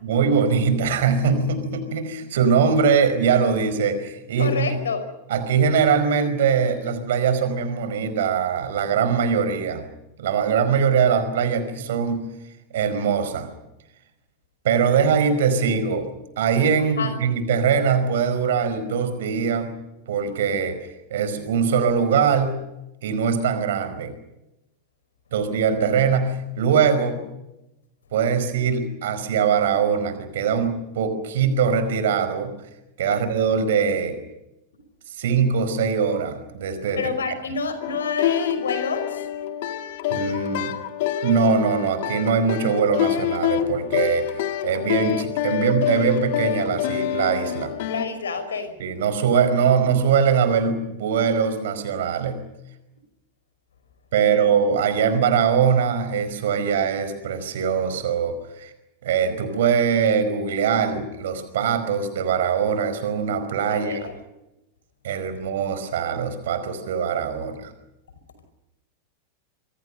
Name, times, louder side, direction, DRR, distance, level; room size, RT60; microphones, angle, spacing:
voice 1, 0.0-4.8 5.3-9.9 10.2-12.3 12.7-13.5 14.6-16.1 16.4-19.8 20.1-20.8 21.1-22.6 23.0-24.1 25.3-27.2 28.1-32.5 33.0-34.2 35.1-37.0 37.3-37.4 40.1-40.7 41.2-47.7 48.8-52.4 54.1-58.7 59.0-64.1 65.0-67.7, right 6 dB, 60° right, 10 dB, 4.9 m, -22 dB
voice 2, 4.4-5.0 17.0-17.1 36.9-39.3 47.9-48.7 54.1-54.5 63.7-64.1, left 5 dB, 70° left, 11 dB, 5.3 m, -28 dB
sound 1, 37.8-48.1, left 11 dB, 50° left, 2.2 m, -26 dB
27.0 x 23.0 x 6.7 m, 0.93 s
figure-of-eight pair, 90°, 0 cm